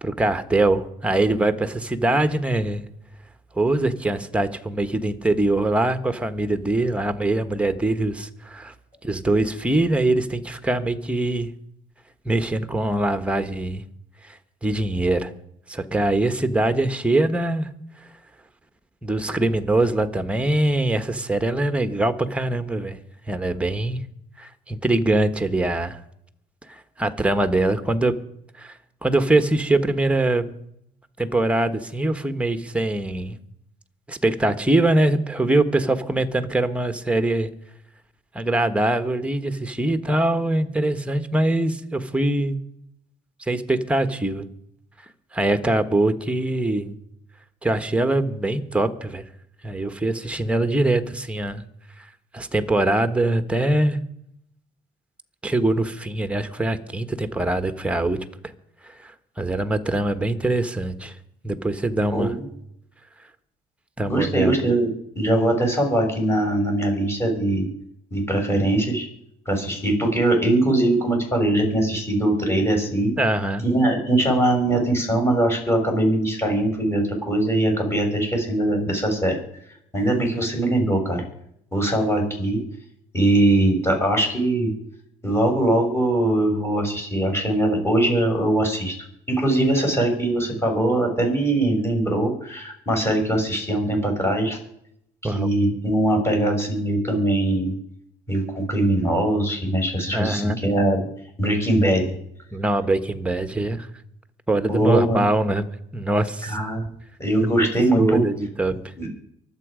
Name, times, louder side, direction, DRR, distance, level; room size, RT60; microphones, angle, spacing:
voice 1, 0.0-2.8 3.5-8.7 9.0-11.5 12.2-13.8 14.2-15.3 15.7-17.7 19.0-23.0 23.3-24.0 24.4-26.0 26.7-28.2 28.6-30.5 31.2-33.4 34.1-37.5 38.3-42.6 43.5-44.5 45.3-47.0 47.6-49.3 49.6-51.6 52.3-54.0 55.4-58.2 58.8-61.2 61.4-62.3 64.0-64.5 73.2-73.6 95.2-95.5 100.1-100.6 102.5-103.9 104.5-106.6 107.5-107.7 108.0-108.9, right 2 dB, 5° right, 10 dB, 1.3 m, -23 dB
voice 2, 62.1-62.5 64.0-64.9 65.1-67.7 68.1-69.1 69.5-73.1 73.6-79.3 79.9-81.3 81.7-82.6 83.1-84.7 85.2-89.0 89.3-94.6 95.2-97.7 98.3-101.1 101.4-102.1 104.7-105.2 106.5-106.9 107.2-108.2 109.0-109.1, right 1 dB, 15° left, 1 dB, 6.2 m, -21 dB
24.5 x 8.3 x 5.1 m, 0.71 s
cardioid pair, 110°, 17 cm